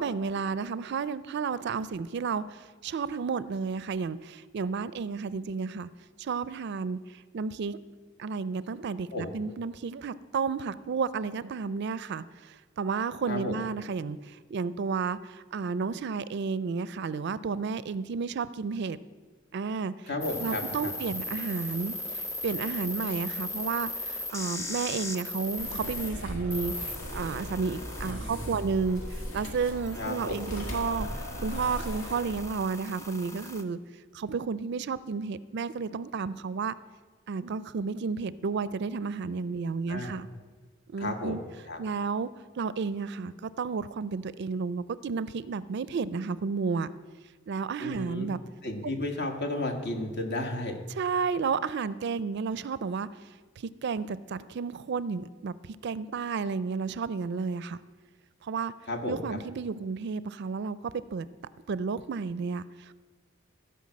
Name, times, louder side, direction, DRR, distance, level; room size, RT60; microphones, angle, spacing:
voice 1, 0.0-5.9 6.2-7.8 8.2-19.0 19.5-19.9 20.4-31.1 31.4-33.8 34.1-36.7 37.3-40.3 40.9-41.4 41.8-42.3 42.6-46.9 47.5-48.4 51.0-53.1 53.6-57.8 58.4-58.7 59.0-61.3 61.7-62.9, right 5 dB, 60° right, 17 dB, 0.4 m, -32 dB
voice 2, 13.3-13.6 20.1-20.9 28.1-28.6 30.0-30.3 39.9-40.1 41.0-41.8 47.8-48.3 48.6-50.8 58.9-59.2, left 2 dB, 55° left, 3 dB, 1.5 m, -33 dB
sound 1, 20.2-26.1 26.5-33.6, left 2 dB, 15° left, 0.8 m, -38 dB
sound 2, 25.6-32.4, equal, 80° left, 2.3 m, -38 dB
15.5 x 5.6 x 7.5 m, 1.4 s
head